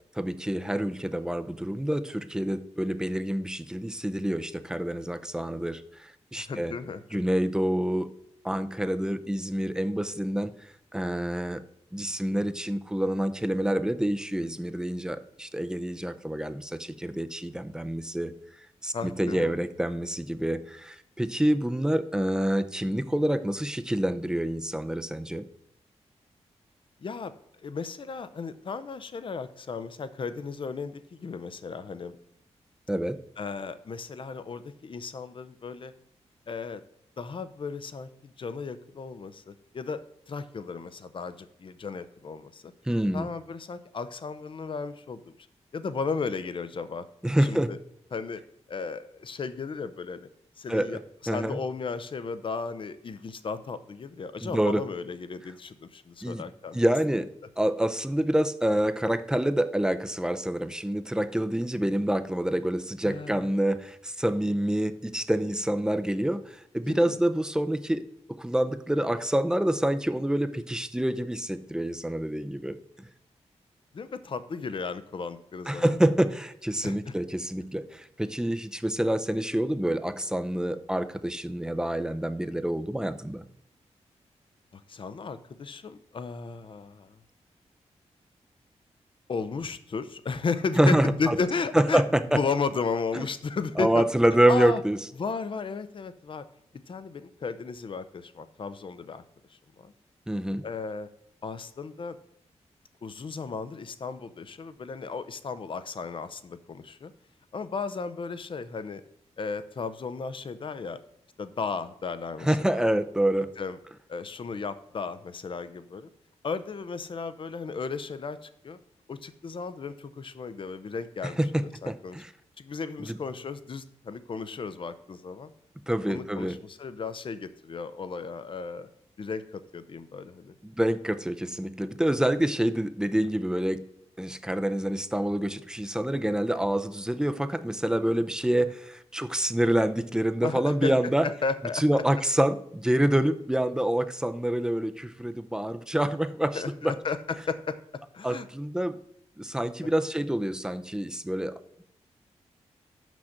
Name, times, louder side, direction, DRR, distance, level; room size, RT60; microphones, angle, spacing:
voice 1, 0.2-6.7 7.1-8.1 8.4-11.6 11.9-18.3 18.8-25.4 32.9-33.2 42.9-43.3 47.2-47.7 50.7-51.0 51.3-51.6 54.4-54.8 56.2-56.4 56.7-57.3 57.6-68.0 68.4-73.1 75.7-83.4 90.8-91.4 91.7-92.4 93.1-93.3 93.8-95.0 100.3-100.6 112.4-113.5 121.4-122.3 123.0-123.2 125.9-126.6 130.6-133.8 134.2-141.3 141.7-146.9 148.2-149.0 149.4-151.6, right 1 dB, 5° right, 10 dB, 0.5 m, -27 dB
voice 2, 6.4-7.2 18.9-19.5 27.0-27.3 27.6-32.2 33.4-35.9 36.5-36.8 37.2-42.7 43.1-45.3 45.7-47.0 47.4-47.8 48.1-48.4 48.7-50.3 50.6-56.8 63.0-63.5 66.8-67.2 73.9-75.9 76.8-77.1 84.7-87.2 89.3-92.0 92.3-94.0 94.5-94.8 95.2-96.4 96.9-99.2 99.8-99.9 100.6-101.1 101.4-102.2 103.0-107.1 107.5-109.0 109.4-111.0 111.4-112.8 113.6-113.8 114.1-116.1 116.4-118.8 119.1-122.2 122.6-125.5 126.1-128.9 129.2-130.5 140.4-140.9 141.2-142.0 146.5-147.8 148.1-148.5 149.8-149.9, left 5 dB, 45° left, 13 dB, 0.6 m, -34 dB
6.1 x 5.9 x 6.4 m, 0.74 s
wide cardioid pair, 95°, 12 cm